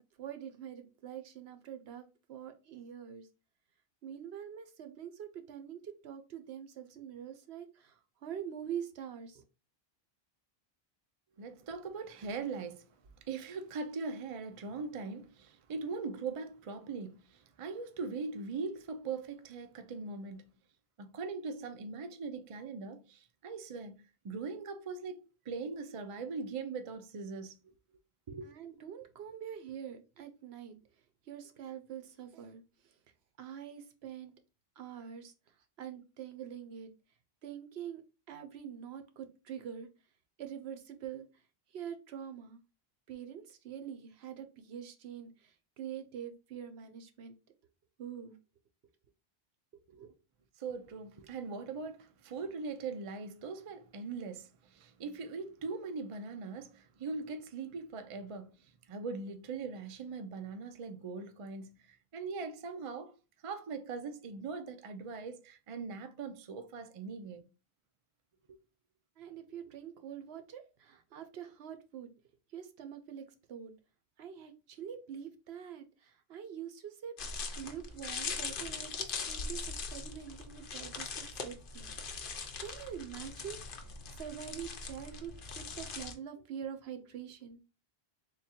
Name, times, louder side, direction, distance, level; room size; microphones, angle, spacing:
voice 1, 0.2-3.3 4.0-9.4 28.4-30.7 31.3-32.9 33.4-34.3 34.8-35.3 35.8-36.9 37.4-38.0 38.3-39.9 40.4-41.3 41.7-42.6 43.1-47.3 48.0-48.4 49.9-50.1 69.2-72.1 72.5-73.7 74.2-81.9 82.6-87.6, right 9 dB, 80° right, 0.9 m, -45 dB
voice 2, 11.4-12.9 13.3-20.5 21.0-24.0 24.2-27.7 28.3-28.5 49.9-50.0 50.6-63.2 63.4-67.5 68.5-68.6, right 4 dB, 45° right, 0.4 m, -41 dB
sound 1, 77.2-86.1, left 5 dB, 60° left, 0.8 m, -41 dB
3.6 x 2.3 x 4.2 m
omnidirectional pair, 1.1 m